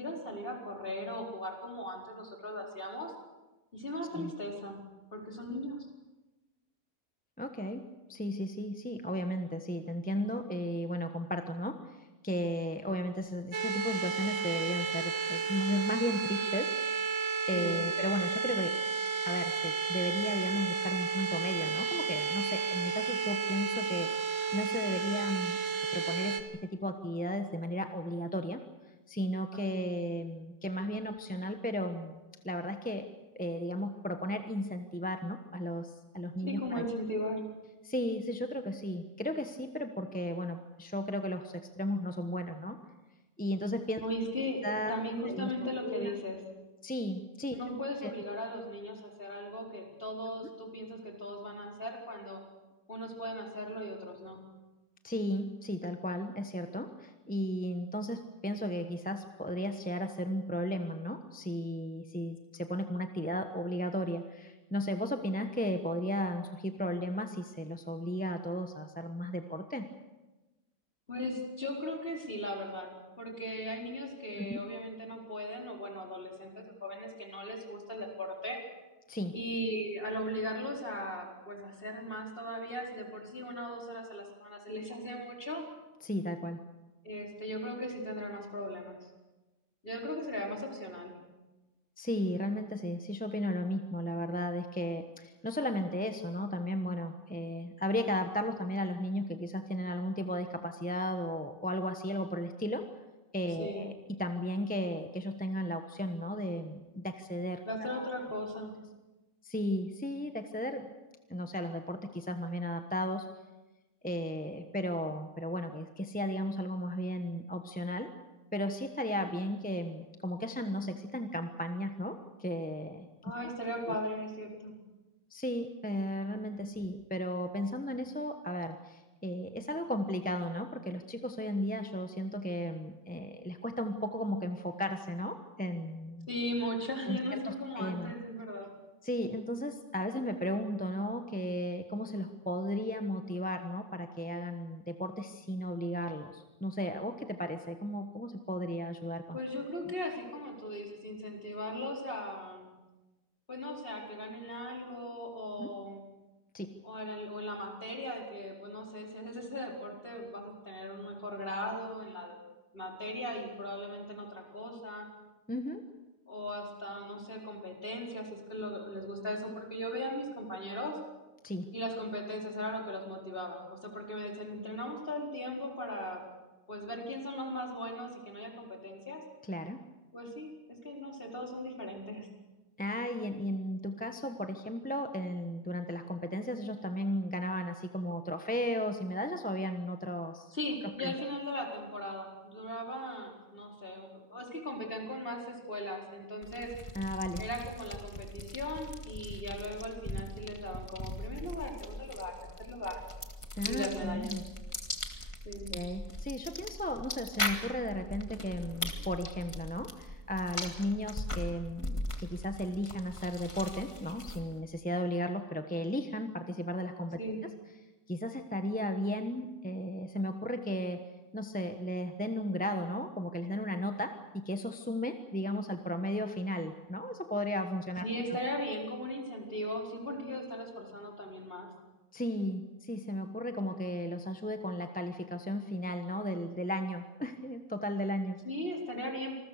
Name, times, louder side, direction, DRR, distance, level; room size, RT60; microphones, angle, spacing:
voice 1, 0.0-3.1 3.7-4.8 5.1-5.8 17.5-17.9 29.5-29.8 36.4-37.4 44.0-44.6 44.9-46.4 47.5-52.4 52.9-54.4 71.1-72.9 73.2-78.6 79.3-85.6 87.0-89.1 89.8-91.1 103.6-103.9 107.6-108.7 123.2-124.7 136.3-138.7 149.3-152.7 153.5-156.0 156.8-162.4 162.7-165.1 166.3-171.0 171.7-176.2 176.7-179.2 180.1-182.3 190.5-196.7 197.4-203.1 203.7-204.3 205.4-205.7 217.2-217.4 228.0-231.7 238.4-239.4, left 1 dB, 40° left, 0 dB, 4.7 m, -38 dB
voice 2, 7.4-7.8 8.1-11.8 12.2-16.7 17.5-18.7 19.2-24.1 24.5-25.6 25.9-28.6 29.1-33.1 33.3-36.8 37.8-42.8 43.4-44.0 44.6-44.9 45.3-46.1 46.8-47.6 48.0-48.1 55.0-69.9 74.4-74.6 79.1-79.4 86.0-86.6 92.0-102.8 103.3-108.1 109.4-110.9 111.3-113.3 114.0-118.1 118.5-123.1 123.9-124.0 125.3-136.3 137.1-137.2 137.4-138.1 139.0-149.4 155.6-155.7 156.5-156.7 165.5-165.8 171.4-171.7 179.5-179.8 182.8-190.4 191.0-191.1 196.9-197.4 203.6-204.4 205.7-217.2 218.1-221.0 221.3-228.0 232.1-238.4, equal, 5° left, 6 dB, 1.1 m, -35 dB
sound 1, 13.5-26.4, right 5 dB, 65° right, 1.9 m, -32 dB
sound 2, 196.4-214.6, left 1 dB, 20° left, 2.1 m, -40 dB
27.0 x 21.0 x 6.6 m, 1.1 s
omnidirectional pair, 1.4 m